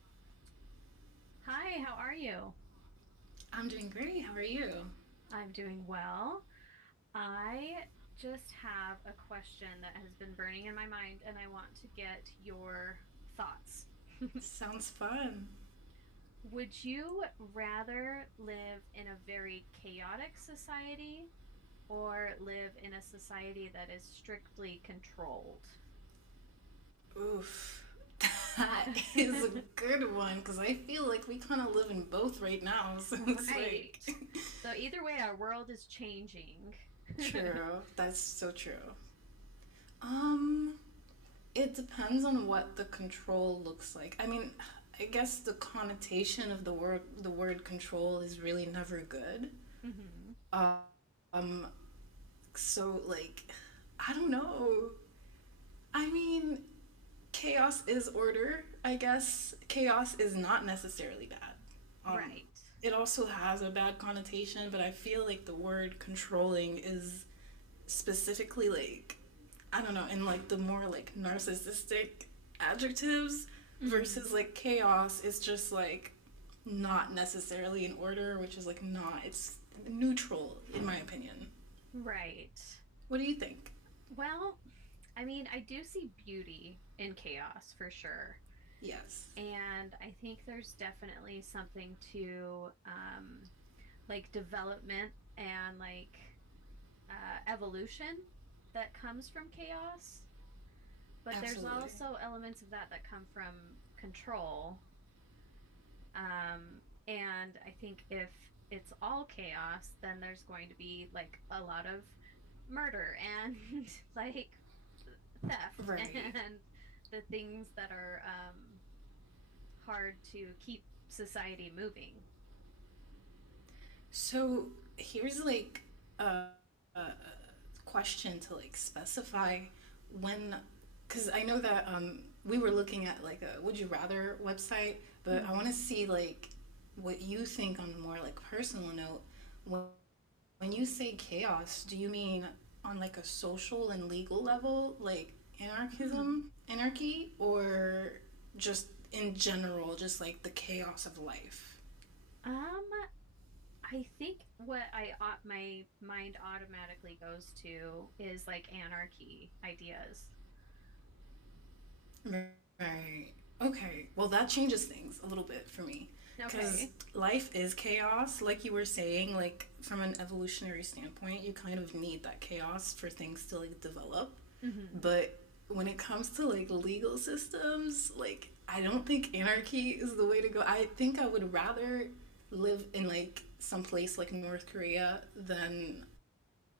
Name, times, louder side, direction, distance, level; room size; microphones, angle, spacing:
voice 1, 1.4-2.5 5.3-7.9 8.2-13.0 13.3-14.3 16.4-21.3 21.9-25.8 28.9-29.4 33.2-38.0 49.8-50.3 62.1-62.8 73.8-74.2 81.9-82.8 84.1-84.9 85.2-88.9 89.4-93.5 93.8-95.1 95.4-96.3 97.1-98.3 98.7-100.2 101.2-104.8 106.1-106.8 107.1-112.3 112.7-114.5 115.1-115.2 115.4-118.8 119.8-120.8 121.1-122.2 135.3-135.7 146.0-146.4 152.4-153.1 153.8-160.3 166.4-166.9 174.6-175.1, right 4 dB, 35° right, 0.7 m, -44 dB
voice 2, 3.5-4.9 14.6-15.5 27.2-27.8 28.2-34.6 37.2-38.9 40.0-40.8 41.5-49.6 50.5-50.9 51.3-51.7 52.5-53.7 54.0-55.0 55.9-56.7 57.3-61.5 62.0-62.3 62.8-67.2 67.9-69.0 69.7-72.1 72.6-73.4 73.8-76.1 76.7-81.5 83.1-83.6 88.8-89.1 101.3-102.0 115.8-116.3 124.1-125.8 126.2-126.5 126.9-127.3 127.9-129.7 130.1-130.7 131.1-136.3 137.0-139.2 139.7-139.9 140.6-142.5 142.8-145.3 145.6-146.4 146.7-148.2 148.5-148.9 149.1-151.7 162.2-162.5 162.8-163.3 163.6-166.1 166.5-166.8 167.1-169.6 169.8-174.3 174.9-175.4 175.7-178.4 178.7-182.2 182.5-183.3 183.6-186.1, right 3 dB, 65° right, 1.0 m, -36 dB
4.7 x 2.0 x 2.4 m
head